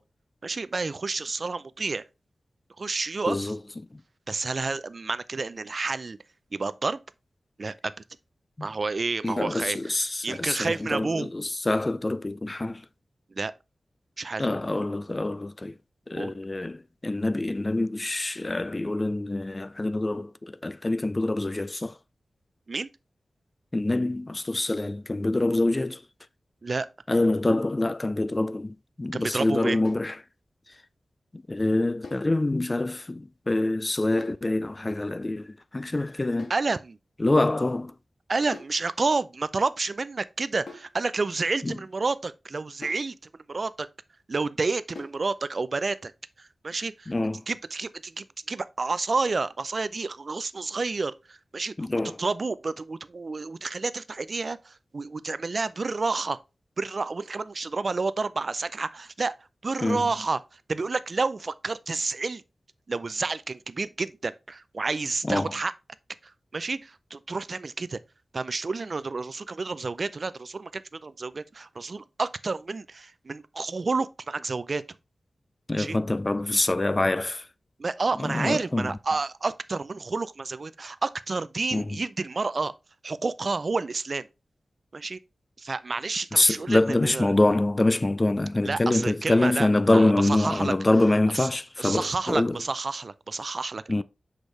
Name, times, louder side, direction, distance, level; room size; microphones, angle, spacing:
voice 1, 0.4-2.0 2.8-3.4 4.3-6.2 6.5-7.0 7.6-7.9 8.6-9.8 10.2-11.3 13.3-13.5 14.2-14.4 16.1-16.3 22.7-22.9 26.6-26.9 29.1-29.8 36.5-37.0 38.3-43.1 43.5-43.9 44.3-46.1 46.4-47.1 47.5-51.7 52.2-56.4 56.8-59.3 59.6-60.4 60.7-62.4 62.9-65.7 66.2-68.0 68.3-74.8 75.7-76.0 77.8-82.7 83.0-84.3 84.9-85.2 85.6-87.3 88.6-90.7 91.3-91.5 91.8-94.0, right 3 dB, 50° right, 0.4 m, -30 dB
voice 2, 3.3-3.6 3.9-4.0 8.6-8.7 9.2-12.9 14.4-15.8 16.1-22.0 23.7-26.0 27.1-30.2 31.3-36.5 37.2-38.0 41.6-41.8 47.1-47.4 51.8-52.2 59.8-60.0 65.2-65.5 75.7-77.5 78.2-78.9 81.7-82.0 86.3-92.6 93.9-94.0, left 2 dB, 25° left, 0.3 m, -25 dB
sound 1, 29.8-30.2 32.0-32.3 34.2-34.5 36.4-36.7 38.5-38.8 40.7-41.0 42.8-43.1 45.0-45.3, left 3 dB, 85° left, 1.3 m, -43 dB
6.3 x 5.0 x 3.1 m
wide cardioid pair, 100°, 0 cm